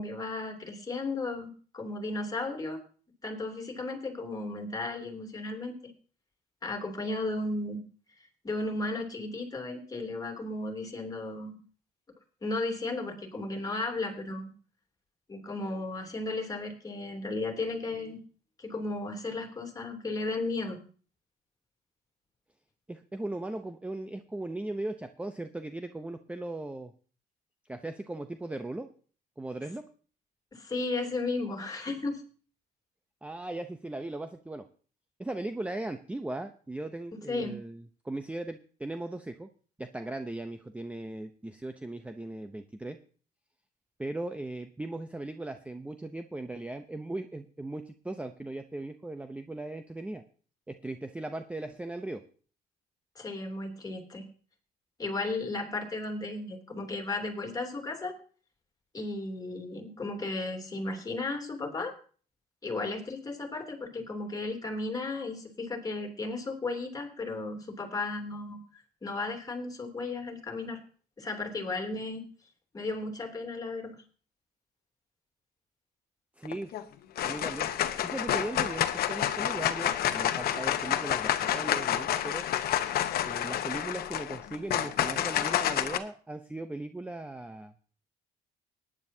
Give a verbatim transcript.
iba creciendo como dinosaurio, tanto físicamente como mental y emocionalmente, acompañado de un, de un humano chiquitito eh, que le va como diciendo, no diciendo porque como que no habla, pero como haciéndole saber que en realidad tiene que, que como hacer las cosas aunque le den miedo. Es, es un humano, como- es, un- es como un niño medio chascón, ¿cierto? Que tiene como unos pelos café así como tipo de rulo, como S- dreadlock. Sí, ese mismo. Ah, ya sí, sí la vi. Lo que pasa es que, bueno, esa película es antigua y yo tengo, Sí, el, con mi señora te- tenemos dos hijos, ya están grandes, ya mi hijo tiene dieciocho y mi hija tiene veintitrés, pero eh, vimos esa película hace mucho tiempo y en realidad es muy, es, es muy chistosa, aunque uno ya esté viejo, la película es entretenida. Es triste, sí, la parte de la escena del río. sí, es muy triste. Igual la parte donde como que va de vuelta a su casa y como que se imagina a su papá. Igual es triste esa parte porque como que él camina y se fija que tiene sus huellitas, pero su papá no, no va dejando sus huellas al caminar. Esa parte igual me, me dio mucha pena, la verdad. Sí, Ya. a mí también. Fíjate que habían tenido hartas penas conmigo. Yo me falta ver películas de acción o de terror, pero eh, las películas que me consiguen emocionar de alguna manera han sido películas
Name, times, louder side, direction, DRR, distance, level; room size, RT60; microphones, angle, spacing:
voice 1, 0.0-2.8 3.2-5.8 6.6-7.8 8.4-11.6 12.4-14.5 15.3-18.2 18.6-20.8 30.5-32.2 37.3-37.5 53.1-54.3 55.0-58.2 58.9-61.9 62.6-70.8 71.2-72.3 72.7-74.0, left 2 dB, 20° left, 2 dB, 3.0 m, -34 dB
voice 2, 22.9-26.9 27.7-28.9 29.4-29.8 33.2-34.7 35.2-39.5 39.8-43.0 44.0-50.2 50.7-52.2 76.4-76.7 77.2-77.7 78.0-82.5 83.3-87.7, right 2 dB, 10° right, 8 dB, 0.7 m, -38 dB
sound 1, 76.4-76.8 77.1-86.0, left 11 dB, 65° left, 1.0 m, -29 dB
19.0 x 9.9 x 2.8 m, 0.41 s
cardioid pair, 110°, 17 cm